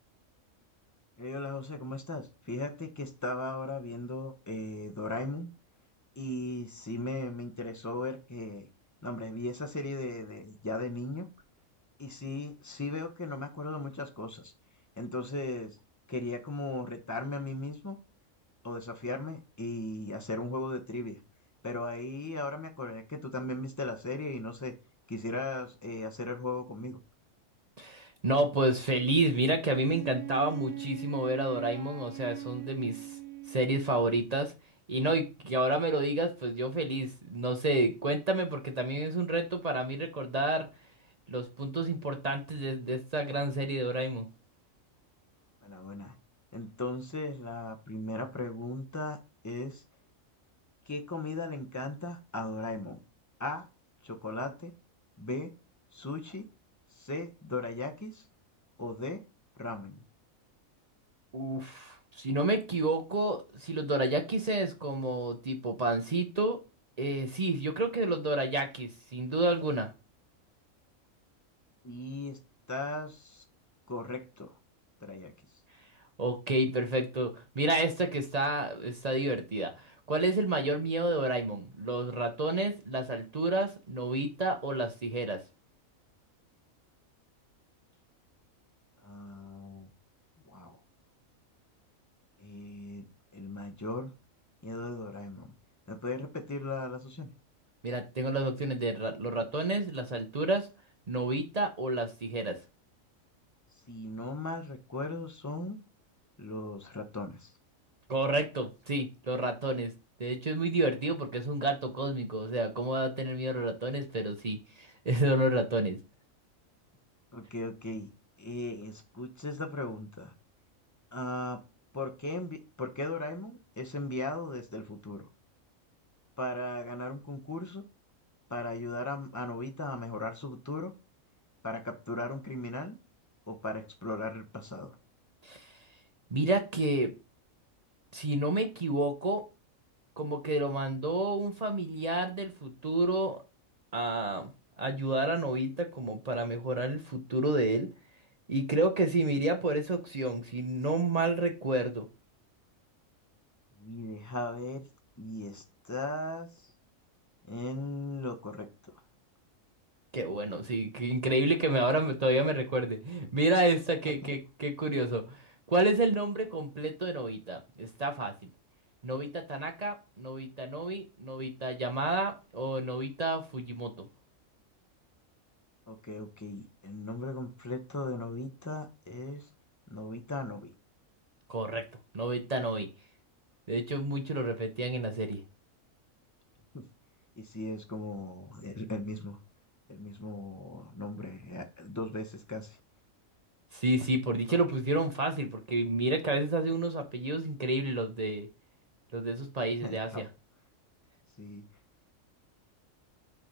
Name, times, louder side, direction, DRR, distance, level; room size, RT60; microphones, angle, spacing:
voice 1, 1.2-5.5 6.2-8.7 9.0-11.3 12.0-14.5 15.0-15.8 16.1-18.0 18.6-21.2 21.6-24.7 25.1-27.0 45.6-46.1 46.5-49.2 49.4-49.8 50.9-53.0 53.4-53.7 54.0-54.7 55.2-55.5 55.9-56.5 56.9-58.2 58.8-59.2 59.6-60.0 71.8-72.4 72.7-73.4 73.9-74.6 75.0-75.3 89.0-89.9 90.5-90.8 92.4-93.0 93.3-94.1 94.6-95.5 95.9-97.3 103.9-105.8 106.4-107.5 117.3-118.1 118.4-120.3 121.1-121.6 121.9-125.3 126.4-127.8 128.5-130.9 131.6-133.0 133.5-134.9 153.8-154.8 155.2-156.7 157.5-158.9 164.2-164.3 175.9-179.5 179.9-180.7 186.7-186.8 187.4-189.4 189.9-192.8 199.8-200.2 201.4-201.6, left 2 dB, 15° left, 5 dB, 0.7 m, -37 dB
voice 2, 27.8-33.2 33.5-34.5 34.9-40.7 41.3-44.3 61.3-66.6 67.0-69.9 76.2-85.4 97.8-100.7 101.1-102.6 108.1-109.9 110.2-116.0 135.4-135.7 136.3-137.1 138.1-139.4 140.2-143.4 143.9-144.5 144.8-147.9 148.5-152.1 160.1-165.4 165.7-168.3 169.0-174.0 181.5-181.8 182.1-182.9 183.7-185.4 193.7-198.5 199.1-200.3, right 2 dB, 40° right, 5 dB, 0.6 m, -30 dB
Wind instrument woodwind instrument, 29.6-34.0, right 16 dB, 85° right, 1.4 m, -41 dB
6.8 x 3.0 x 5.1 m, 0.30 s
omnidirectional pair, 1.4 m